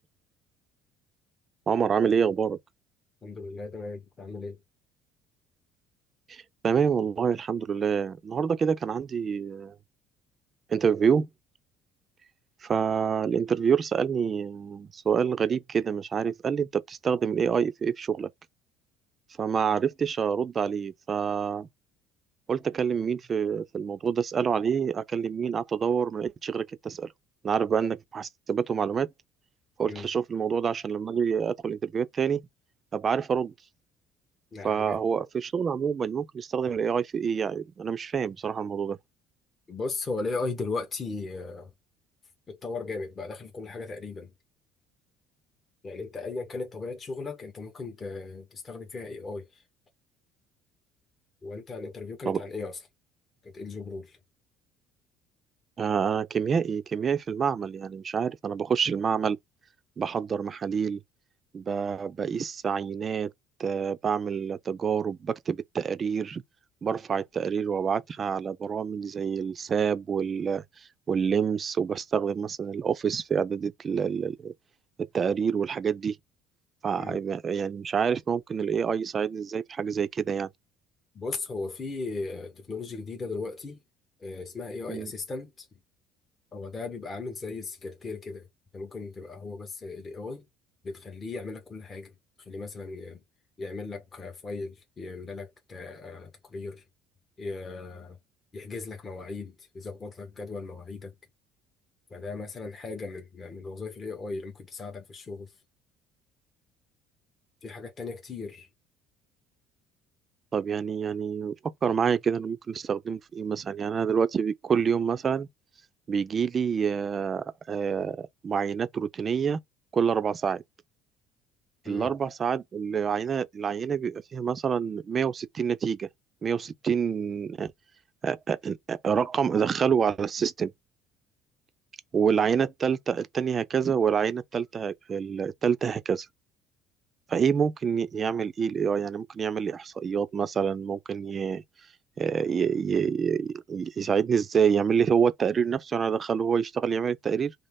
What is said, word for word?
عمر، عامل ايه؟ اخبارك؟ الحمد لله تمام. انت عامل ايه؟ تمام والله، الحمد لله. النهارده كده كان عندي انترفيو. فالانترفيور سألني آه، سؤال غريب كده، مش عارف. قال لي انت بتستخدم الاي اي في ايه في شغلك؟ فما عرفتش ارد عليه، فقلت اكلم مين في في الموضوع ده اساله عليه. اكلم مين؟ قعدت ادور ما لقيتش غيرك انت اساله. انا عارف بقى انك في حاسبات ومعلومات، فقلت مم. اشوف الموضوع ده عشان لما اجي ادخل انترفيوهات تاني ابقى عارف ارد. لا حاجة. فهو في الشغل عموما ممكن نستخدم الاي اي في ايه؟ يعني انا مش فاهم بصراحة الموضوع ده. بص، هو الاي اي دلوقتي آه، اتطور جامد بقى، داخل في كل حاجه تقريبا. يعني انت ايا كانت طبيعه شغلك انت ممكن ت- تستخدم فيها اي اي. وانت الانترفيو كانت عن ايه اصلا؟ كانت ايه الجوب رول؟ آه، أنا كيميائي كيميائي في المعمل، يعني مش عارف. أنا بخش المعمل، بحضر محاليل، ب- بقيس عينات، آه، بعمل تجارب، بكتب التقارير، برفع التقارير وابعتها على برامج زي الساب وال واللمس، وبستخدم مثلا الأوفيس في إعداد ال- ال- التقارير والحاجات دي. ف- مم. يعني مش عارف ممكن ال إيه آي يساعدني إزاي في حاجة زي كده يعني. بص، هو في آه، تكنولوجيا جديده دلوقتي آه، اسمها اي اي مم. اسيستنت. هو ده بيبقى عامل زي السكرتير كده، انت ممكن تبقى هو بس الاي اي بتخليه يعمل لك كل حاجه. تخليه مثلا ي- يعمل لك فايل، يعمل لك ت- آه، تقرير، ي- يحجز لك مواعيد، يظبط لك جدول مواعيدك. فده مثلا حاجه من من وظائف الاي اي اللي ممكن تساعدك في الشغل. في حاجات تانية كتير. طب يعني يعني فكر معايا كده، أنا ممكن استخدمه في إيه مثلا؟ يعني أنا دلوقتي كل يوم مثلا بيجي لي آه، آه، معاينات روتينية كل أربع ساعات. مم. الأربع ساعات العينة العينة بيبقى فيها مثلا مية وستين نتيجة، مية وستين آه، آه، آه، رقم أدخله على السيستم. والعينة التالتة التانية هكذا، والعينة التالتة هك- التالتة هكذا. فإيه ممكن ي- يعمل إيه ال إيه آي؟ يعني ممكن يعمل لي إحصائيات مثلا، ممكن ي... ي... ي... ي- يساعدني إزاي؟ يعمل لي هو التقرير نفسه، يعني أنا أدخله هو يشتغل يعمل التقرير،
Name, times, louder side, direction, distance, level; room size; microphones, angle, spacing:
voice 1, 1.7-2.6 6.3-9.7 10.7-11.3 12.6-18.3 19.4-21.7 22.5-27.1 27.4-29.1 29.8-32.4 32.9-33.5 34.6-39.0 52.3-52.4 55.8-59.4 60.0-61.0 61.5-63.3 63.6-66.4 66.8-70.6 71.1-74.5 75.1-76.2 76.8-80.5 84.9-85.1 110.5-111.5 111.8-115.5 116.1-119.6 119.9-120.6 121.9-126.1 126.4-127.7 128.2-130.7 132.1-136.3 137.3-141.6 142.2-147.5, right 7 dB, 35° right, 0.5 m, -27 dB
voice 2, 3.2-4.6 29.8-30.1 34.5-35.0 39.7-41.7 42.5-44.3 45.8-49.6 51.4-52.8 53.4-54.2 76.9-77.2 81.1-83.8 84.2-85.7 86.5-88.5 88.7-90.4 90.8-92.1 92.4-93.2 93.6-96.8 97.4-98.2 98.5-101.1 102.1-105.5 107.6-108.7 121.8-122.1, left 3 dB, 30° left, 1.0 m, -37 dB
5.2 x 2.0 x 3.5 m
cardioid pair, 115°, 0 cm